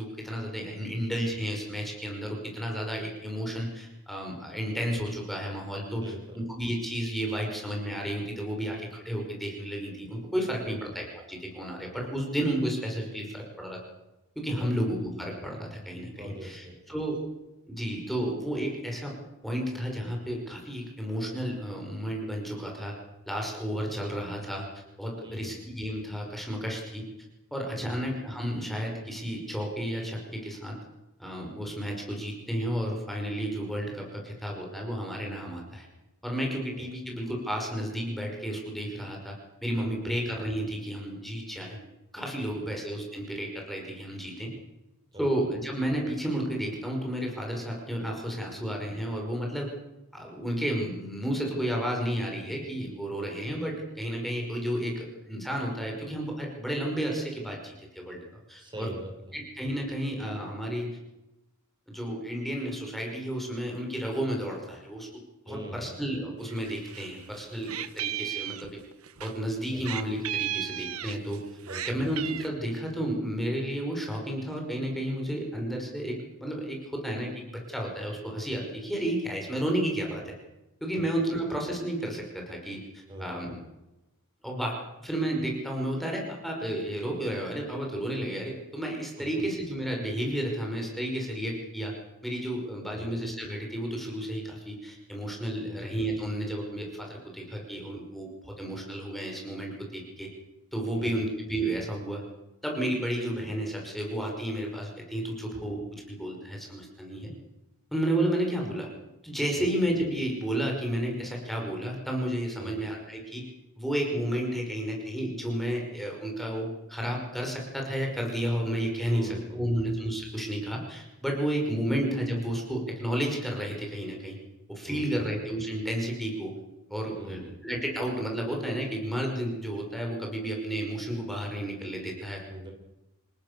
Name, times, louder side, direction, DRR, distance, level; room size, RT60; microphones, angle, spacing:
voice 1, 0.0-6.0 6.3-13.8 14.4-17.2 17.7-19.1 19.4-22.9 23.3-24.6 25.0-27.0 27.5-30.8 31.2-35.9 36.2-39.3 39.6-41.8 42.1-44.5 45.2-49.7 50.1-58.2 58.5-58.9 59.3-61.0 61.9-68.8 69.2-71.4 71.9-80.3 80.8-83.5 84.4-91.9 92.2-100.3 100.7-102.2 102.6-107.3 107.9-108.9 109.2-113.5 113.8-124.4 124.7-126.5 126.9-132.4, right 1 dB, ahead, 0 dB, 5.7 m, -32 dB
voice 2, 5.9-6.4 10.6-11.0 14.5-14.7 16.2-16.8 25.2-25.6 27.7-28.0 36.4-36.9 39.8-40.1 42.4-42.7 45.1-45.2 58.6-59.4 65.5-65.9 69.7-69.9 71.6-72.0 83.1-83.6 89.2-89.3 92.9-93.1 95.6-95.9 100.9-101.3 108.1-108.3 109.5-109.7 112.6-112.8 119.1-119.9 121.9-122.0 124.8-125.3 127.2-127.6 132.5-132.7, equal, 20° right, 2 dB, 6.0 m, -43 dB
Meow, 66.5-67.1 67.4-69.3 69.8-71.4 71.7-72.5, right 11 dB, 85° right, 1.3 m, -34 dB
29.5 x 18.5 x 6.9 m, 0.98 s
head